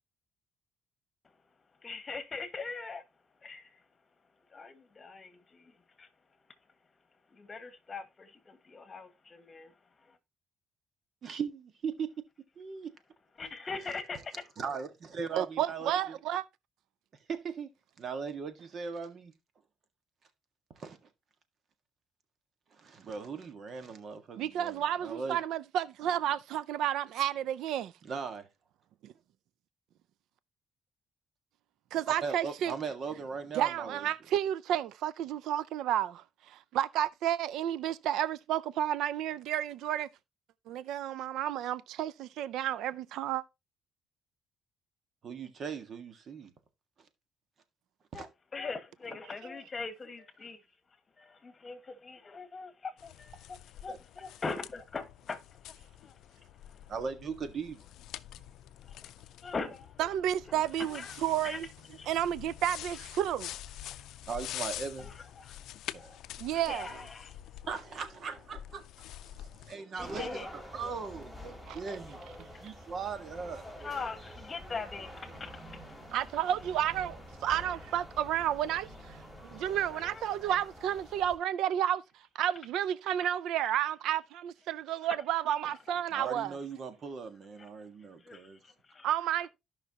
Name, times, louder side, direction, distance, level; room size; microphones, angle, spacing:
voice 1, 1.8-3.0 3.4-3.8 4.5-6.1 7.3-9.7 10.1-10.2 13.4-14.3 48.1-50.6 51.2-53.6 53.8-56.2 56.7-56.8 58.9-59.1 59.4-60.1 60.5-61.1 61.4-61.6 62.0-62.1 63.9-64.2 65.0-65.6 65.9-66.2 66.5-67.4 69.8-70.5 72.5-72.6 73.4-73.5 73.8-76.0 79.9-80.2 88.2-89.1, left 4 dB, 35° left, 1.6 m, -42 dB
voice 2, 11.2-12.1 12.6-12.9 14.6-16.2 17.3-17.7 18.0-19.3 20.7-21.0 22.7-25.4 28.0-28.5 32.1-34.1 45.2-46.5 48.1-48.3 53.9-54.0 56.9-57.8 64.3-65.1 65.9-66.2 67.7-68.8 69.2-72.2 72.6-73.7 86.1-88.6, right 5 dB, 55° right, 1.6 m, -39 dB
voice 3, 15.4-16.4 24.4-27.9 29.0-29.1 31.9-32.7 33.5-40.1 40.7-43.4 60.0-61.7 62.1-63.5 66.4-66.9 71.7-71.8 76.1-79.2 79.4-82.0 82.3-86.5 89.0-89.5, right 11 dB, 85° right, 0.4 m, -31 dB
sound 1, 53.0-69.8, left 12 dB, 85° left, 0.4 m, -46 dB
sound 2, 70.0-81.4, equal, 5° right, 4.4 m, -47 dB
14.5 x 5.7 x 2.9 m
cardioid pair, 90°, 0 cm